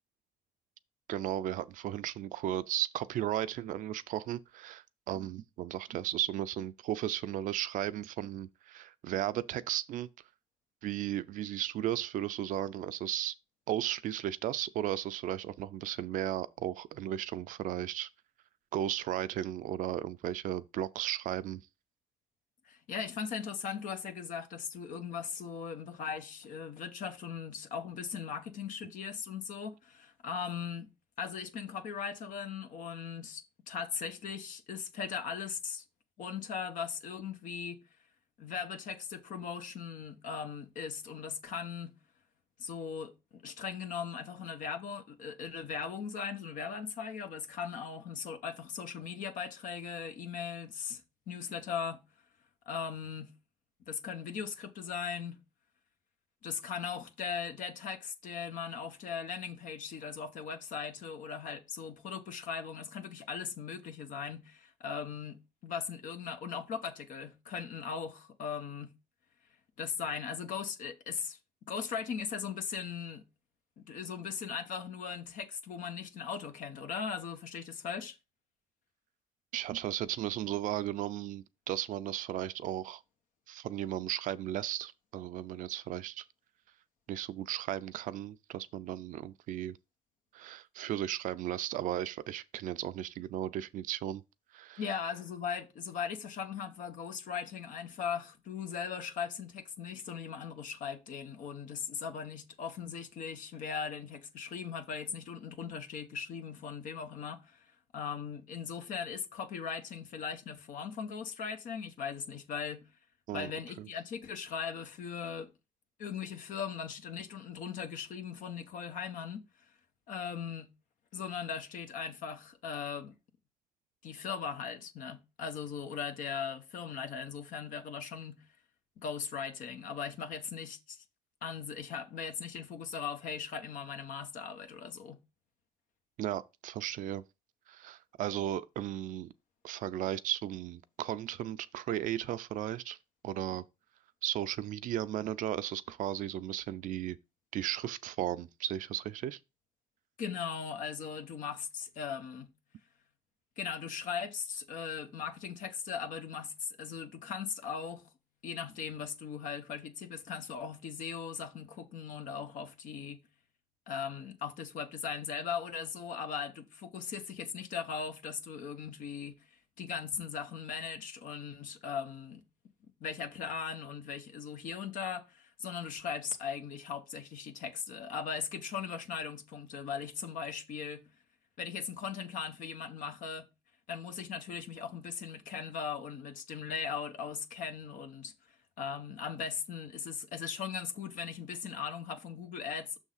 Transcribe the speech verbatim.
Genau, wir hatten vorhin schon kurz Copywriting angesprochen. Ähm, man sagt ja, es ist so ein bisschen professionelles Schreiben von Werbetexten. Wie, wie siehst du das? Würdest du sagen, ist es ausschließlich das oder ist es vielleicht auch noch ein bisschen mehr auch in Richtung vielleicht Ghostwriting oder irgendwelche Blogs schreiben? Ja, ich fand es ja interessant. Du hast ja gesagt, dass du irgendwas so im Bereich äh, Wirtschaft und auch ein bisschen Marketing studierst und so. Ähm, also ich bin Copywriterin und tatsächlich ist, fällt da alles runter, was irgendwie Werbetexte, Promotion ähm, ist. Und das kann so streng genommen einfach eine Werbe, äh, eine Werbung sein, so eine Werbeanzeige, aber es kann auch ein so, einfach Social Media Beiträge, E-Mails, Newsletter. Ähm, Das können Videoskripte sein. Das kann auch der, der Text, den man auf der Landingpage sieht, also auf der Webseite oder halt so Produktbeschreibungen. Es kann wirklich alles Mögliche sein, ähm, was in irgendeiner, und auch Blogartikel könnten auch ähm, das sein. Also Ghost, äh, ist, Ghostwriting ist ja so ein bisschen, so ein bisschen einfach nur ein Text, wo man nicht den Autor kennt, oder? Also verstehe ich das falsch? Ich hatte das jetzt ein bisschen so wahrgenommen, dass man das vielleicht auch von jemandem schreiben lässt. Also wenn man jetzt vielleicht nicht so gut schreiben kann, dass man dann irgendwie für sich schreiben lässt. Aber ich, ich kenne jetzt auch nicht die genaue Definition. Ja, also soweit, soweit ich es verstanden habe, war Ghostwriting einfach, du selber schreibst den Text nicht, sondern jemand anderes schreibt den. Und es ist aber nicht offensichtlich, wer den Text geschrieben hat, weil jetzt nicht unten drunter steht, geschrieben von wem auch immer. Ähm, insofern ist Copywriting vielleicht eine Form von Ghostwriting. Ich weiß es nicht, weil, weil Ah, wenn ich okay. die Artikel schreibe für irgendwelche Firmen, dann steht da nicht unten drunter geschrieben von Nicole Heimann, ähm, sondern da steht einfach äh, die Firma halt, ne? Also so, oder der Firmenleiter. Insofern wäre das schon Ghostwriting. Aber ich mache jetzt nicht an, ich habe jetzt nicht den Fokus darauf, hey, schreib mir mal meine Masterarbeit oder so. Ja, verstehe. Also im Vergleich zum Content Creator vielleicht oder Social Media Manager ist es quasi so ein bisschen die, die Schriftform. Sehe ich das richtig? Genau, also du machst, ähm, genau, du schreibst äh, Marketingtexte, aber du machst, also du kannst auch, je nachdem, was du halt qualifiziert bist, kannst du auch auf die S E O-Sachen gucken und auch auf die ähm, auf das Webdesign selber oder so, aber du fokussierst dich jetzt nicht darauf, dass du irgendwie die ganzen Sachen managst und ähm, welcher Plan und welch so hier und da, sondern du schreibst eigentlich hauptsächlich die Texte. Aber es gibt schon Überschneidungspunkte, weil ich zum Beispiel, wenn ich jetzt einen Contentplan für jemanden mache, dann muss ich natürlich mich auch ein bisschen mit Canva und mit dem Layout auskennen und ähm, am besten ist es, es ist schon ganz gut, wenn ich ein bisschen Ahnung habe von Google Ads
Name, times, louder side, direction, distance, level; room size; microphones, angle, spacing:
voice 1, 1.1-10.1 10.8-13.4 13.7-18.1 18.7-21.6 79.5-83.0 83.5-86.2 87.1-89.8 90.3-94.2 94.5-94.8 113.3-113.5 113.8-113.9 136.2-137.2 137.7-139.3 139.6-143.0 143.2-143.6 144.2-147.2 147.5-149.4, right 12 dB, 85° right, 0.4 m, -35 dB
voice 2, 22.6-30.9 31.2-35.8 36.2-37.8 38.4-42.0 42.6-52.0 52.7-53.3 53.9-55.4 56.4-68.9 69.8-71.4 71.7-73.3 73.8-78.2 94.8-107.6 107.9-112.8 113.3-115.5 116.0-119.5 120.1-120.7 121.1-123.2 124.0-128.4 129.0-131.0 131.4-135.2 150.2-152.5 153.6-158.1 158.4-163.2 163.9-169.4 169.8-172.4 173.0-181.1 181.6-183.5 183.9-188.3 188.8-193.0, left 7 dB, 85° left, 1.1 m, -39 dB
6.3 x 3.6 x 5.6 m
cardioid pair, 85°, 13 cm